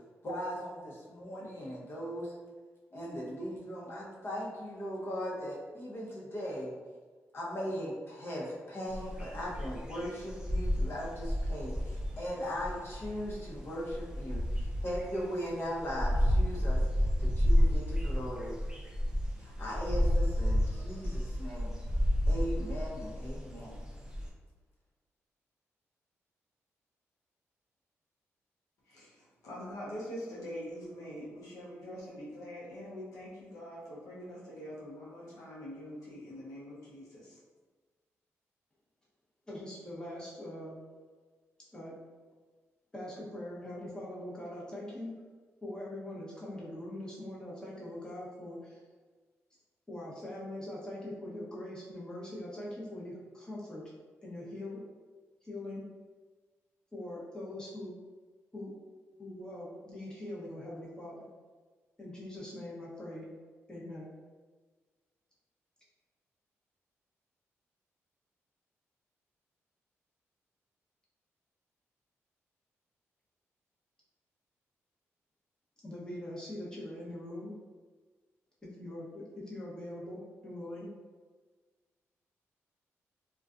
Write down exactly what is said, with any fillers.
rise on this morning and those in the lead room. I thank you, Lord God, that even today I may have pain, but I can worship you throughout this pain. And I choose to worship you. Have your way in our lives. Choose us that you will get the glory. I ask this in Jesus' name. Amen and amen. Father God, this is the day you've made. We shall rejoice and be glad in it. We thank you, God, for bringing us together one more time in unity in the name of Jesus. So this is the last uh, uh, basket prayer. Heavenly Father, Lord God, I thank you for everyone that's come into the room this morning. I thank you, Lord God, for, for our families. I thank you for your grace and your mercy. I thank you for your comfort and your heal, healing for those who who who uh, need healing, oh Heavenly Father. In Jesus' name I pray. Amen. Levita, I see that you're in the room. If you're if you're available and willing.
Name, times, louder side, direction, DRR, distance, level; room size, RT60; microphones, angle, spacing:
voice 1, 0.2-2.3 2.9-6.7 7.3-18.6 19.4-21.8 22.3-23.8, equal, 45° left, -5 dB, 0.9 m, -39 dB
sound 1, 8.9-24.3, equal, 15° right, 0.6 m, -31 dB
voice 2, 28.9-37.4, equal, 85° left, -6 dB, 0.7 m, -44 dB
voice 3, 39.5-40.8 41.7-41.9 42.9-45.2 45.6-48.8 49.9-53.8 54.2-54.8 55.4-55.9 56.9-57.9 58.5-58.7 59.2-61.2 62.0-63.3 63.7-64.1 75.8-77.5 78.8-80.9, left 1 dB, 15° left, -6 dB, 0.9 m, -42 dB
2.4 x 2.2 x 2.4 m, 1.4 s
supercardioid pair, 55°, 6 cm